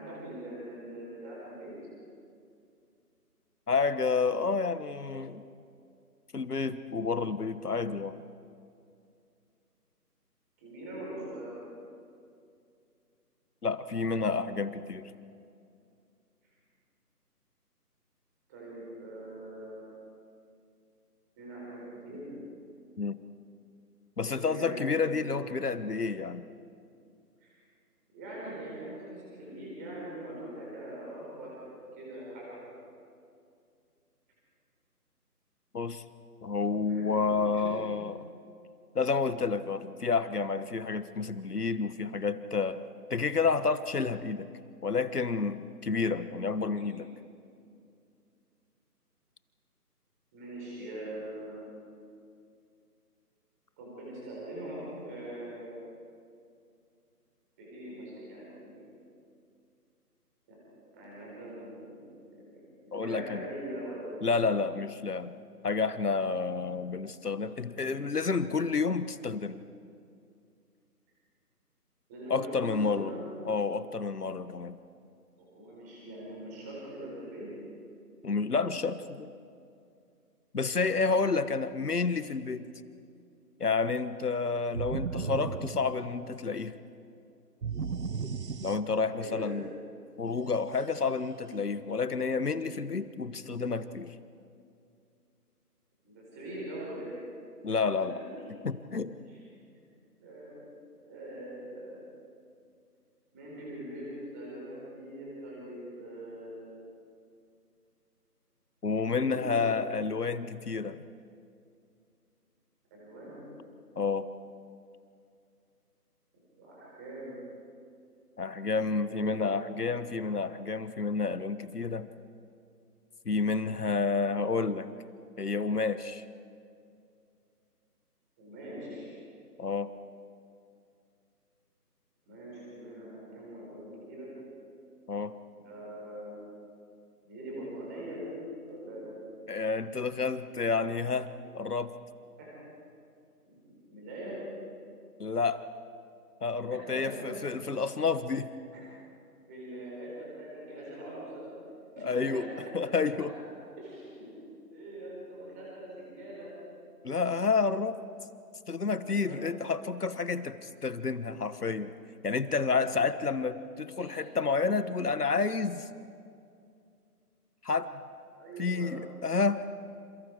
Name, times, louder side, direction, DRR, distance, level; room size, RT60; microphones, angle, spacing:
voice 1, 0.0-1.7 10.6-11.6 18.5-19.8 21.4-22.3 24.3-25.2 27.4-27.6 28.1-32.7 36.9-37.2 37.6-37.7 46.8-46.9 50.3-51.6 53.8-55.7 57.6-58.9 60.5-60.6 60.9-64.6 66.4-66.5 72.1-73.2 75.4-77.5 85.1-85.4 89.1-89.5 90.9-91.1 96.0-97.2 97.7-97.8 98.4-98.5 99.3-99.4 100.2-100.6 101.0-102.0 103.3-106.7 109.1-109.9 112.9-113.4 116.6-117.4 118.7-119.9 128.4-129.1 132.3-134.3 135.6-136.4 137.2-138.4 138.7-139.4 142.4-142.6 143.4-144.4 146.7-147.3 148.3-148.5 148.7-148.9 149.5-151.5 152.0-153.3 153.8-154.3 154.7-156.5 159.0-159.4 164.0-164.2 168.3-168.9, right 1 dB, 10° right, -5 dB, 4.3 m, -42 dB
voice 2, 3.7-5.4 6.3-8.2 13.6-15.1 23.0-23.2 24.2-26.4 35.7-36.0 36.4-38.1 38.9-42.8 43.1-44.5 44.8-47.1 62.9-63.5 64.2-65.4 65.6-69.7 72.3-73.1 73.4-74.8 78.2-79.3 80.5-82.7 83.6-86.8 88.6-89.6 90.2-94.1 97.6-98.2 98.6-99.2 108.8-111.0 114.0-114.2 118.4-122.1 123.2-124.9 125.4-126.2 129.6-129.9 135.1-135.3 139.5-141.9 145.2-145.6 146.4-148.5 152.0-152.4 152.7-153.3 157.0-158.0 158.7-161.9 162.2-165.9 167.6-167.9 168.6-169.6, left 4 dB, 70° left, 13 dB, 1.4 m, -30 dB
sound 1, 84.7-86.5 87.6-89.3, right 5 dB, 75° right, 1.0 m, -35 dB
28.5 x 28.0 x 4.7 m, 2.4 s
figure-of-eight pair, 170°, 48 cm